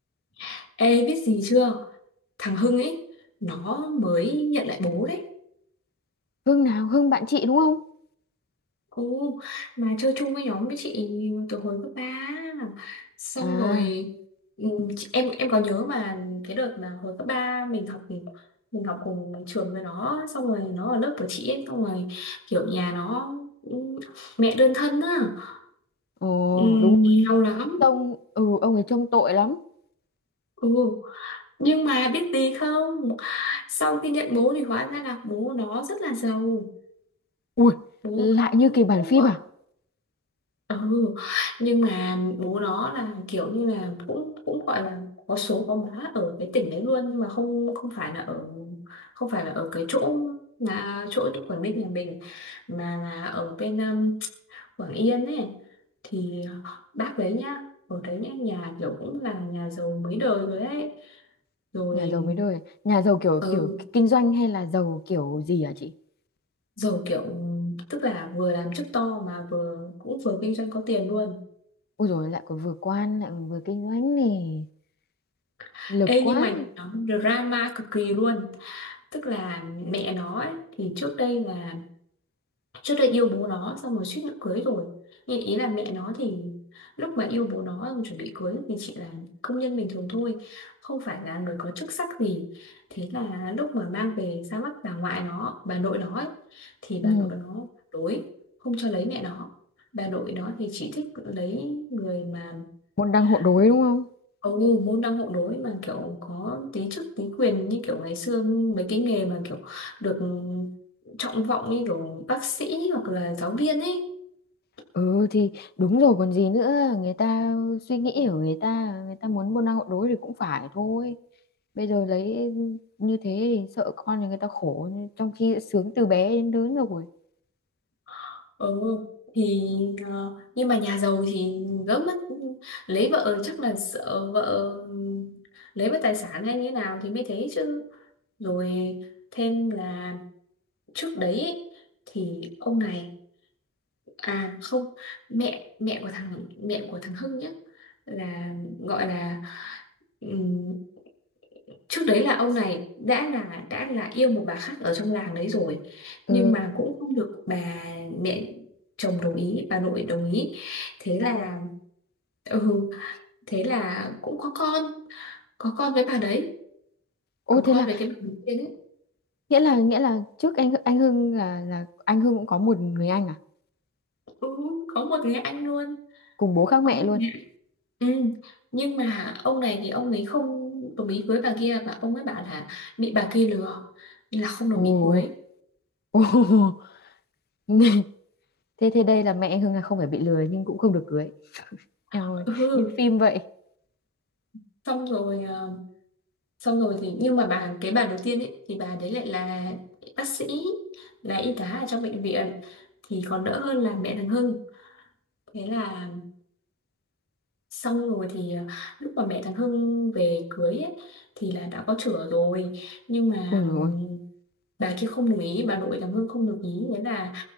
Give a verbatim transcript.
Ê, biết gì chưa? Thằng Hưng ấy, nó mới nhận lại bố đấy. Hưng nào? Hưng bạn chị đúng không? Ồ, mà chơi chung với nhóm với chị từ hồi cấp ba. Xong À, rồi ừ, chị- em em có nhớ mà cái đợt là hồi cấp ba mình học mình học cùng trường với nó, xong rồi nó ở lớp của chị ấy, xong rồi kiểu nhà nó ừ, mẹ đơn thân á. Ừ, ồ đúng rồi. nghèo lắm. Ông ừ ông ấy trông tội lắm. Ừ, nhưng mà biết gì không, sau khi nhận bố thì hóa ra là bố nó rất là giàu. Ui, Bố lại như kịch bản phim à? Ừ, nhưng mà bố nó là kiểu như là cũng cũng gọi là có số có má ở cái tỉnh đấy luôn, nhưng mà không không phải là ở không phải là ở cái chỗ là chỗ Quảng Ninh nhà mình, mà là ở bên um, Quảng Yên ấy. Thì bác đấy nhá, ở đấy nhá, nhà kiểu cũng là nhà giàu mấy đời rồi ấy. Nhà Rồi giàu mấy đời à? Nhà giàu kiểu kiểu ừ, kinh doanh hay là giàu kiểu gì hả chị? rồi kiểu tức là vừa làm chức to mà vừa cũng vừa kinh doanh có tiền luôn. Ui rồi lại còn vừa quan lại còn vừa kinh doanh nè. Lực Ê, nhưng mà quá. nó drama cực kỳ luôn. Tức là mẹ nó ấy, thì trước đây là trước đây yêu bố nó, xong rồi suýt nữa cưới rồi. Nhưng ý là mẹ nó thì lúc mà yêu bố nó chuẩn bị cưới thì chỉ là công nhân bình thường thôi, không phải là người có chức sắc gì. Thế là lúc mà mang về ra mắt bà ngoại nó, bà nội nó ấy, thì bà nội Ừ. nó phản đối, không cho lấy mẹ nó. Bà nội nó thì chỉ thích lấy người mà Môn đăng hộ đối đúng không? ừ, môn đăng hộ đối mà kiểu có tí chức tí quyền, như kiểu ngày xưa mấy cái nghề mà kiểu được trọng vọng như kiểu bác sĩ hoặc là giáo viên ấy. Ừ thì đúng rồi còn gì nữa. Người ta suy nghĩ của người ta, người ta muốn môn đăng hộ đối thì cũng phải thôi. Bây giờ lấy như thế thì sợ con nhà người ta khổ, trong khi đã sướng từ bé đến lớn rồi. Ừ, thì ờ, nhưng mà nhà giàu thì gớm mất, lấy vợ chắc là sợ vợ lấy mất tài sản hay như thế nào thì mới thế chứ. Rồi thêm là trước đấy ý, thì ông này, à không, mẹ mẹ của thằng mẹ của thằng Hưng nhá, là gọi là ừm, trước đấy là ông này đã là đã là yêu một bà khác ở trong làng đấy rồi, nhưng Ừ. mà cũng không được bà mẹ chồng đồng ý, bà nội đồng ý. Thế là ừ, thế là cũng có con có con với bà đấy, Ô có thế con là với cái bà đầu tiên ấy. nghĩa là nghĩa là trước anh anh Hưng là là anh Hưng cũng có một người anh à? Ừ, có một người anh luôn, Cùng bố khác có mẹ một luôn. người anh. Ừ. Nhưng mà ông này thì ông ấy không đồng ý cưới bà kia, và ông ấy bảo là bị bà kia lừa nên là không đồng ý cưới. Ồ. Ồ. thế thế đây là mẹ anh Hưng là không phải bị lừa nhưng cũng không được cưới. Eo ơi, như Ừ. phim vậy. Xong rồi ờ, xong rồi thì nhưng mà bà cái bà đầu tiên ấy thì bà đấy lại là bác sĩ, là y tá ở trong bệnh viện, thì còn đỡ hơn là mẹ thằng Hưng. Thế là xong rồi thì ờ, lúc mà mẹ thằng Hưng về cưới ấy, thì là đã có chửa rồi, nhưng Ôi mà dồi ôi. ừm, bà kia không đồng ý, bà nội thằng Hưng không đồng ý. Thế là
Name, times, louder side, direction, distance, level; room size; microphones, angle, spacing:
voice 1, 0.4-1.8 2.4-3.0 3.4-5.2 9.0-14.1 14.6-18.3 18.7-25.6 26.5-27.9 30.6-36.7 38.0-39.3 40.7-54.2 54.5-55.6 56.1-60.9 61.7-62.4 63.4-63.8 66.8-71.4 75.7-81.9 82.8-84.9 85.3-97.7 97.9-98.3 98.6-99.5 99.9-102.7 104.4-110.7 111.0-114.1 128.1-129.1 129.3-137.8 138.4-139.0 139.3-140.2 140.9-141.6 142.1-143.1 144.2-147.5 148.1-149.8 150.2-150.8 151.9-158.6 159.0-161.8 162.5-163.2 163.5-166.5 167.5-168.7 174.4-176.0 176.9-177.4 178.0-185.3 192.2-193.0 194.9-195.9 196.6-199.8 200.2-202.8 203.1-204.6 205.5-206.3 207.7-214.2 214.8-217.4, left 2 dB, 65° left, 2.7 m, -27 dB
voice 2, 6.5-7.8 13.4-13.9 26.2-27.0 27.8-29.6 37.6-37.8 38.2-39.4 61.9-63.7 63.9-65.9 72.0-74.7 75.9-76.6 97.0-97.3 103.0-104.1 114.9-121.2 121.8-127.1 156.3-156.6 161.2-161.4 167.5-167.9 169.5-173.4 176.4-177.2 184.8-185.2 186.1-186.8 187.7-188.1 188.8-191.6 192.1-192.5 193.0-193.4 213.5-213.9, left 4 dB, 45° left, 0.5 m, -22 dB
24.5 x 15.0 x 2.5 m
head